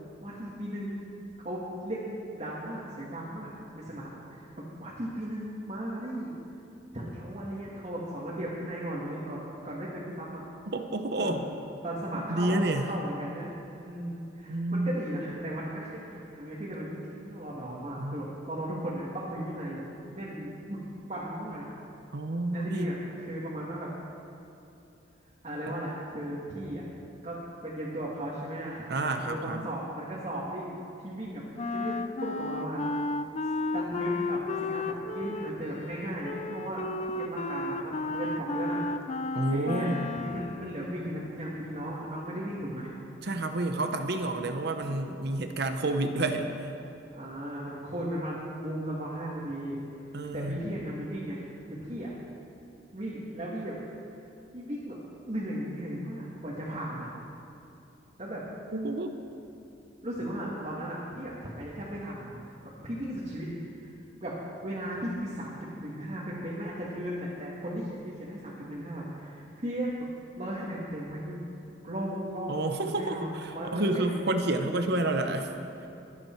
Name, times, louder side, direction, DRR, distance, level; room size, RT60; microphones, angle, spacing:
voice 1, 0.2-1.0 1.4-2.1 2.3-6.4 6.9-10.4 11.2-11.4 11.8-19.8 20.1-20.8 21.1-21.6 22.5-23.9 25.4-26.8 27.2-27.4 27.6-28.9 29.3-30.8 31.0-31.4 31.7-32.9 33.7-36.9 37.2-38.8 39.5-42.9 47.1-49.8 50.3-52.1 52.9-53.8 54.5-55.0 55.3-57.1 58.2-58.4 60.0-62.3 62.8-63.9 64.2-64.3 64.6-65.5 65.8-70.1 70.4-71.4 71.8-72.6 72.9-74.2, right 1 dB, 35° right, -6 dB, 1.8 m, -36 dB
voice 2, 10.7-11.4 12.1-12.9 14.5-14.9 18.0-18.2 22.1-23.0 28.9-29.6 39.3-40.1 43.2-46.5 50.1-50.6 58.7-59.2 72.5-75.5, right 2 dB, 55° right, 6 dB, 0.8 m, -29 dB
Wind instrument woodwind instrument, 31.5-40.6, left 2 dB, 35° left, 0.5 m, -33 dB
22.5 x 8.5 x 4.5 m, 2.9 s
head